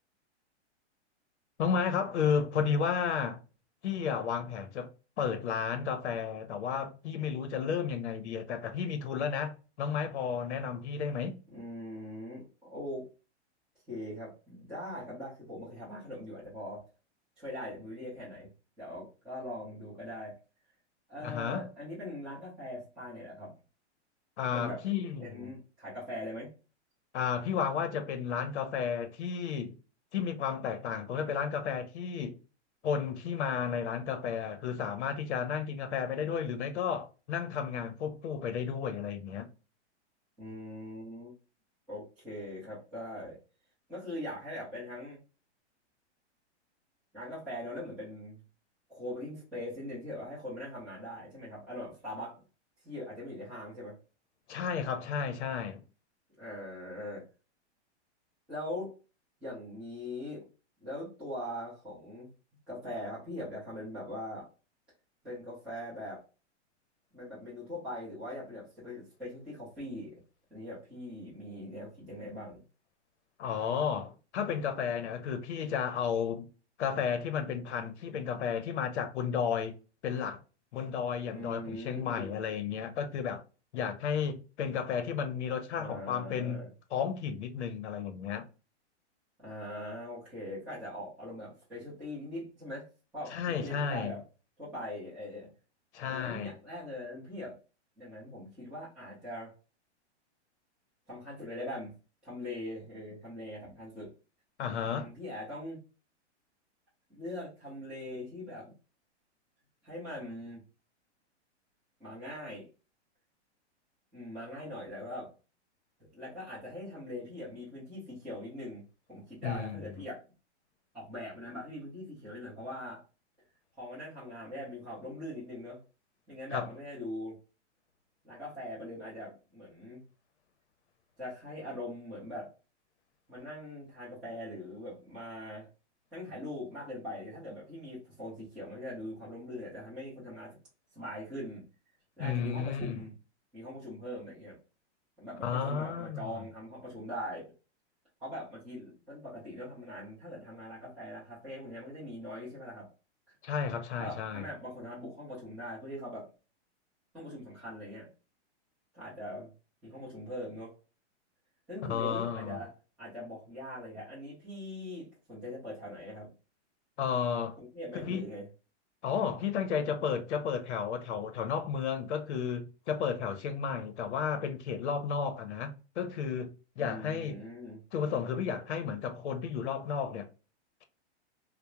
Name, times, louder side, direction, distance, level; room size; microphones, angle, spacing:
voice 1, 1.6-3.4 3.8-4.9 5.2-11.4 21.2-21.7 24.4-25.5 27.1-29.7 30.1-32.4 32.8-39.5 54.5-55.8 73.4-76.5 76.8-79.7 80.0-80.4 80.7-83.4 83.7-86.6 86.9-88.4 93.3-94.2 95.9-96.5 104.6-105.1 119.4-119.8 126.5-126.7 142.2-143.0 145.4-146.4 153.4-154.5 161.9-162.6 167.0-167.6 168.0-168.2 169.0-177.4 177.9-180.3, left 7 dB, 75° left, 0.6 m, -33 dB
voice 2, 11.5-13.0 13.9-16.8 17.4-18.5 18.8-20.4 21.1-23.5 24.5-24.8 25.2-26.5 40.4-41.3 41.9-43.4 43.9-45.2 47.1-48.4 48.9-52.4 52.8-54.0 56.4-57.2 58.5-58.9 59.4-60.4 60.8-62.3 62.7-64.5 65.2-66.2 67.1-70.1 70.5-72.6 81.3-82.4 85.7-86.7 89.4-92.9 93.1-94.2 94.6-95.5 96.1-97.6 98.0-99.5 101.1-101.9 102.2-104.1 104.9-105.8 107.1-108.7 109.8-110.6 112.0-112.7 114.1-115.3 116.1-118.8 119.1-120.2 120.9-123.0 123.8-125.8 126.3-127.4 128.2-130.0 131.2-132.5 133.3-135.7 136.1-140.6 140.9-141.7 142.2-143.1 143.5-144.6 145.2-147.5 148.2-152.9 154.0-156.3 157.1-158.1 158.9-159.5 159.8-160.7 161.7-166.3 167.6-168.5 176.8-177.8, left 1 dB, 5° right, 0.6 m, -41 dB
2.8 x 2.0 x 2.2 m
hypercardioid pair, 160°, 35 cm